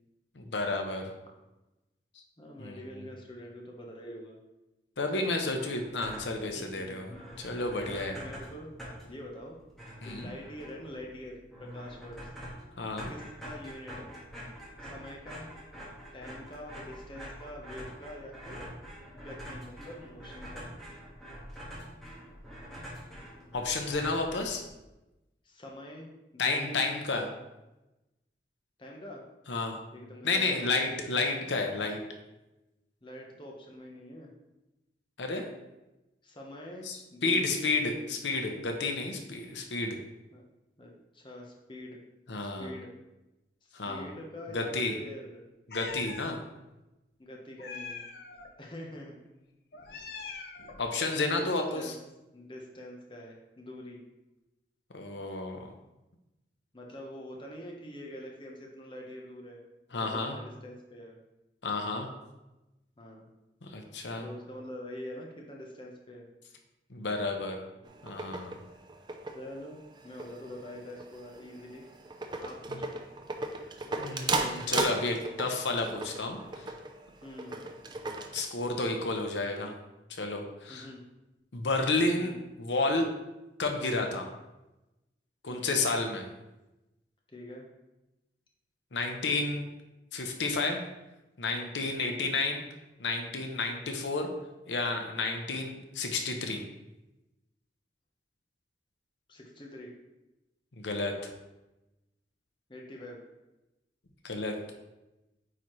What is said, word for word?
बराबर। हाँ, मेडिकल का हम्म, स्टूडेंट हूँ तो पता ही होगा। तभी मैं सोचूं इतना आंसर कैसे दे रहे हो। चलो बढ़िया अच्छा, है। मेरे को ये बताओ कि हम्म। लाइट ईयर है ना, लाइट ईयर प्रकाश वर्ष, वो हाँ। किसका यूनिट है? समय का, टाइम का, डिस्टेंस का, वेट का, या फिर गति मतलब मोशन का? ऑप्शंस देना वापस। समय, टाइम दूरी, टाइम का। टाइम का? हाँ। एकदम नहीं गलत नहीं, जवाब है। लाइट लाइट का है, लाइट। लाइट तो ऑप्शन में ही नहीं है। अरे, समय, स्पीड दूरी। स्पीड स्पीड, गति नहीं, स्पीड स्पीड। अ- अच्छा, स्पीड। हाँ। स्पीड। हाँ। स्पीड का या गति। फिर गति ना। गति का नहीं है। ऑप्शन देना तो वापस। डिस्टेंस। डिस्टेंस का है, दूरी। ओ। मतलब वो होता नहीं है कि ये गैलेक्सी हमसे इतना लाइट ईयर दूर है, हाँ हम इतना हाँ। डिस्टेंस पे है। हाँ हाँ। हाँ। अच्छा। तो उसका मतलब वही है ना, कितना डिस्टेंस पे है। बराबर। हाँ। चलो, मैं होता तो बता देता इसको इजीली। आप पूछो। चलो अभी एक टफ वाला पूछता हूँ। हम्म। स्कोर तो इक्वल हो जाएगा। चलो। हम्म। बर्लिन वॉल कब गिरा था? कौन से साल में? ठीक है। Nineteen fifty five, nineteen eighty nine, nineteen ninety four या nineteen sixty three? Sixty three. गलत। Eighty five. गलत।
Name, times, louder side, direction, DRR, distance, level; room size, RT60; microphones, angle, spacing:
voice 1, 0.4-1.1 2.6-3.1 5.0-7.1 7.4-8.2 10.0-10.3 12.8-13.1 23.5-24.6 26.4-27.2 29.5-29.8 30.2-32.0 35.2-35.4 36.8-40.0 42.3-42.7 43.7-44.1 44.5-44.9 45.7-46.4 50.8-51.9 54.9-55.7 59.9-60.4 61.6-62.1 63.6-64.3 66.9-67.6 68.0-68.6 72.7-72.8 74.0-76.7 78.3-79.7 80.1-80.9 81.5-82.3 82.6-83.1 83.6-84.3 85.4-86.2 88.9-89.7 90.1-90.8 91.4-92.6 93.0-94.3 94.7-96.6 100.8-101.1 104.2-104.6, left 3 dB, 90° left, 3 dB, 0.8 m, -31 dB
voice 2, 2.4-4.4 5.1-5.4 6.5-6.9 8.2-8.7 9.0-9.6 10.0-12.3 13.1-14.1 14.8-15.5 16.1-18.7 19.1-20.7 25.4-27.3 28.8-29.2 29.9-30.7 33.0-34.3 36.2-38.1 40.3-40.4 40.8-42.0 42.4-42.9 43.6-45.4 47.2-48.0 48.6-49.2 51.3-51.9 52.3-54.0 56.7-59.6 60.0-61.2 63.0-63.3 64.2-66.3 67.7-67.9 69.3-69.8 70.0-71.8 72.4-73.0 77.2-77.6 80.7-81.0 82.1-82.4 85.5-85.8 87.3-87.7 91.9-92.3 99.3-99.9 102.7-103.2, left 1 dB, 25° left, -1 dB, 1.0 m, -45 dB
sound 1, 5.8-6.5 6.8-6.9 7.1-24.9, equal, ahead, 1.5 m, -45 dB
Meow, 45.7-46.3 47.6-48.5 49.7-50.9, left 4 dB, 60° left, 0.7 m, -42 dB
sound 2, 67.8-78.4, right 3 dB, 25° right, 0.5 m, -36 dB
9.0 x 4.1 x 3.1 m, 0.99 s
head